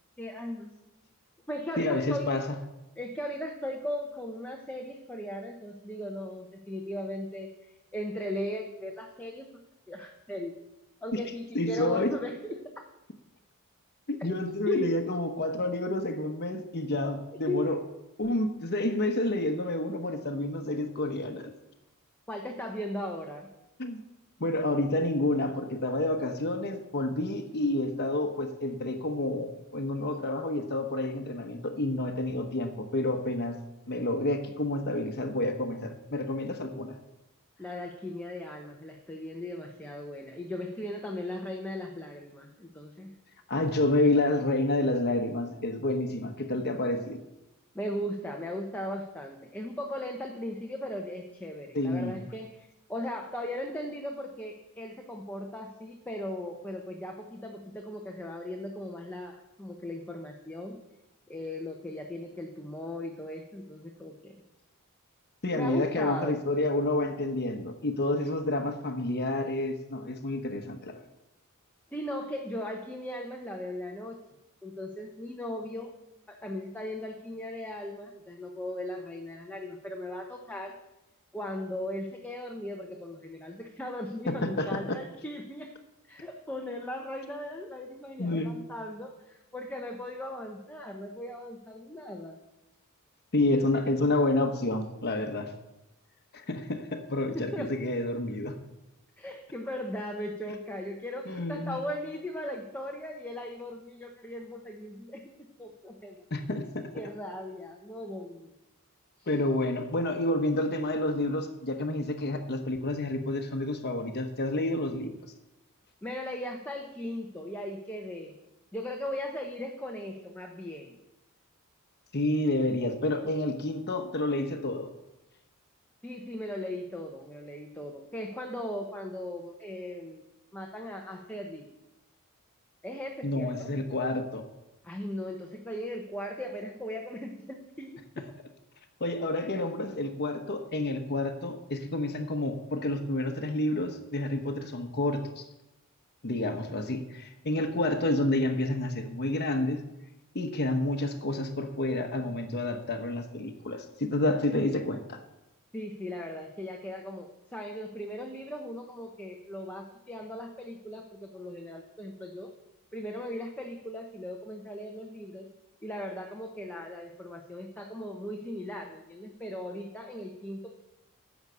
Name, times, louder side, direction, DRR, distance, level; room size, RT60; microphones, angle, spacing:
voice 1, 0.2-0.7 1.5-2.3 3.0-9.6 9.9-10.6 11.0-12.6 14.2-14.3 14.7-14.9 17.5-17.6 22.3-23.5 37.6-43.1 47.7-60.8 61.3-64.4 65.6-66.4 71.9-74.2 74.6-75.9 76.3-80.8 81.3-85.7 86.0-92.4 97.3-97.8 99.2-106.2 106.9-108.5 109.2-109.3 116.0-118.3 118.7-120.9 126.0-130.2 130.5-131.7 132.8-133.7 134.8-138.0 155.7-162.5 162.9-165.5 165.8-170.7, left 1 dB, 5° left, 1 dB, 1.0 m, -38 dB
voice 2, 1.8-2.4 11.5-12.1 14.1-17.8 18.2-21.5 23.8-24.0 24.4-33.6 33.9-37.0 43.5-47.2 51.7-52.2 65.4-71.0 84.3-85.0 88.2-88.5 93.3-95.5 96.3-98.5 101.3-101.8 106.3-106.9 109.3-115.1 122.1-124.9 133.2-134.4 139.0-145.4 146.2-149.8 150.3-155.2, left 2 dB, 50° left, 6 dB, 1.1 m, -29 dB
11.5 x 7.2 x 6.8 m, 0.96 s
head